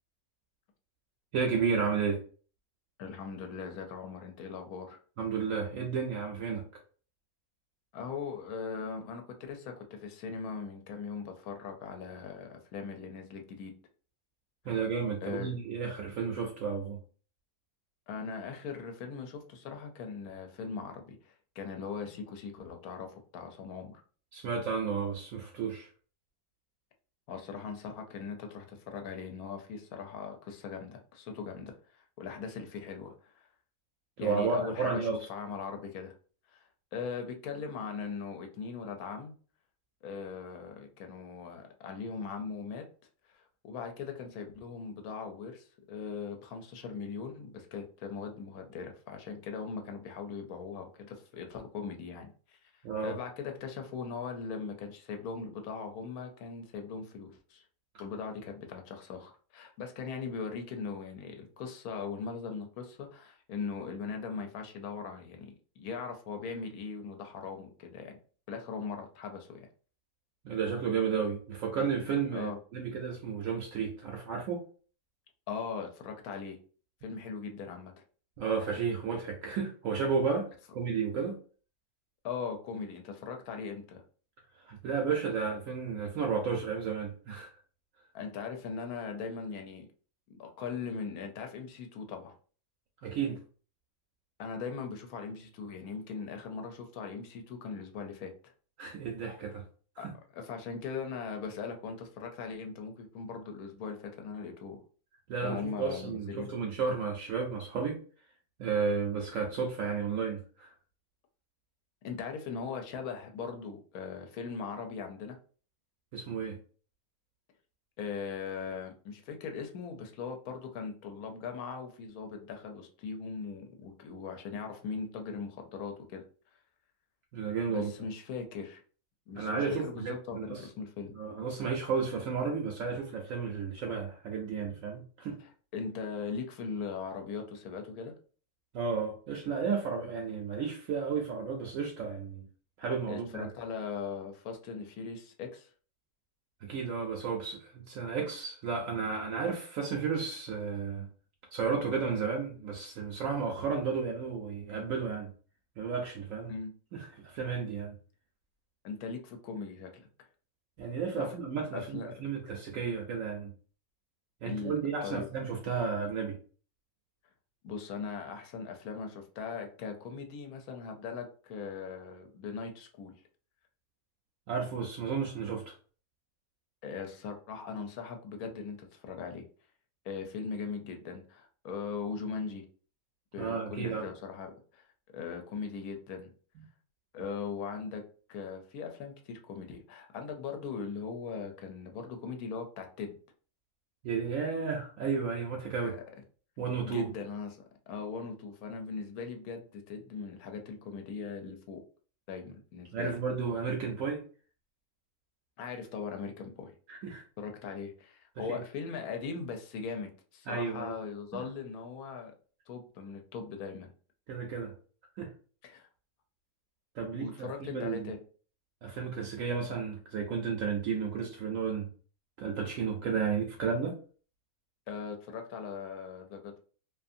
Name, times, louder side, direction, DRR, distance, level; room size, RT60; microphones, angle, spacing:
voice 1, 1.3-2.2 5.2-6.6 14.7-17.0 24.3-25.9 34.2-35.2 52.8-53.2 70.4-74.6 78.4-81.4 84.6-87.5 93.0-93.4 98.8-99.6 100.0-100.1 105.3-108.0 108.6-110.7 116.1-116.6 127.3-127.9 129.4-130.6 131.1-135.4 138.7-142.4 142.8-143.5 146.6-151.1 151.5-155.3 155.8-156.5 156.9-157.9 160.8-163.5 164.4-166.4 174.5-175.7 183.4-184.0 194.0-195.9 196.6-197.1 202.9-204.2 206.9-207.2 208.4-208.6 210.5-210.9 211.3-211.4 214.3-214.7 215.2-215.3 217.0-218.1 218.8-221.9 222.4-224.0, right 5 dB, 70° right, 0 dB, 0.9 m, -33 dB
voice 2, 3.0-5.0 7.9-13.7 15.2-15.6 18.1-24.0 27.3-33.5 34.2-36.2 36.5-39.3 40.0-42.9 43.3-52.7 53.0-57.6 58.0-68.2 68.5-69.7 72.3-72.6 75.5-76.6 77.0-77.9 82.2-84.0 88.1-89.9 90.3-92.3 94.4-98.5 100.0-100.1 100.4-104.8 105.4-106.5 112.0-115.4 118.0-126.2 127.7-128.8 129.3-131.1 135.4-138.1 143.1-145.7 156.5-156.7 158.8-160.3 161.2-161.3 161.7-162.1 164.4-164.7 165.0-165.2 167.6-173.1 176.8-179.5 180.0-182.7 183.3-184.9 185.1-186.3 187.1-188.0 188.3-193.2 195.8-196.0 196.8-197.6 197.9-201.8 202.3-203.1 205.6-206.7 207.4-212.3 212.7-213.9 215.6-215.9 217.2-218.2 224.9-226.6, left 5 dB, 90° left, 4 dB, 1.0 m, -40 dB
2.6 x 2.5 x 2.5 m, 0.40 s
omnidirectional pair, 1.5 m